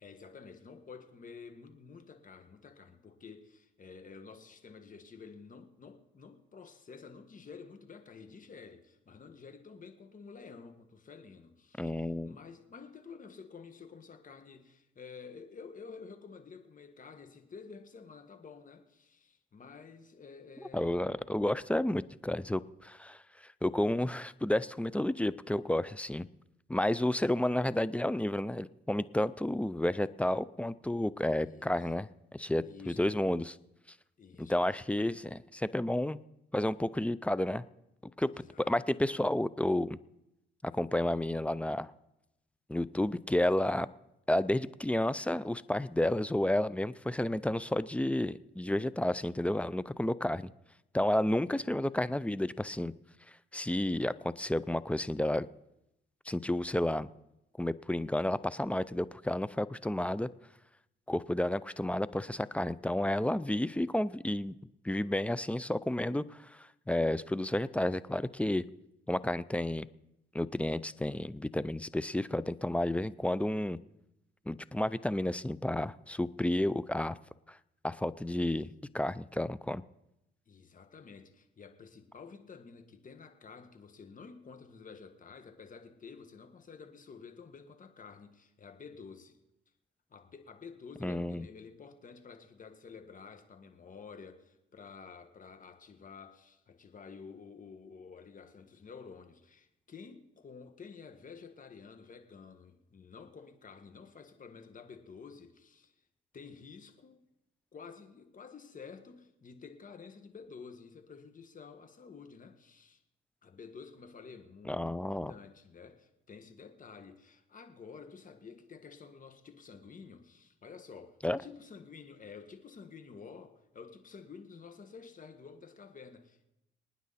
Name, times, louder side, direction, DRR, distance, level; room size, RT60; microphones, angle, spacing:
voice 1, 0.0-21.0 31.4-31.9 32.6-33.0 34.2-35.2 38.3-38.8 80.5-89.4 90.1-105.9 106.3-107.2 107.7-113.0 113.4-126.5, left 5 dB, 40° left, 8 dB, 1.7 m, -51 dB
voice 2, 11.8-12.4 20.7-23.2 23.6-26.3 26.7-33.6 34.4-36.2 36.5-37.6 38.2-38.3 38.6-40.0 40.6-41.9 42.7-43.9 44.3-50.5 50.9-52.9 53.5-55.5 56.3-57.1 57.6-60.3 61.1-64.5 64.8-68.6 69.1-69.9 70.3-73.8 74.5-77.2 77.5-77.6 77.8-78.7 78.9-79.8 91.0-91.5 114.7-115.3 121.2-121.4, left 1 dB, 5° left, 17 dB, 0.5 m, -31 dB
26.5 x 9.6 x 4.2 m, 0.87 s
cardioid pair, 90°, 20 cm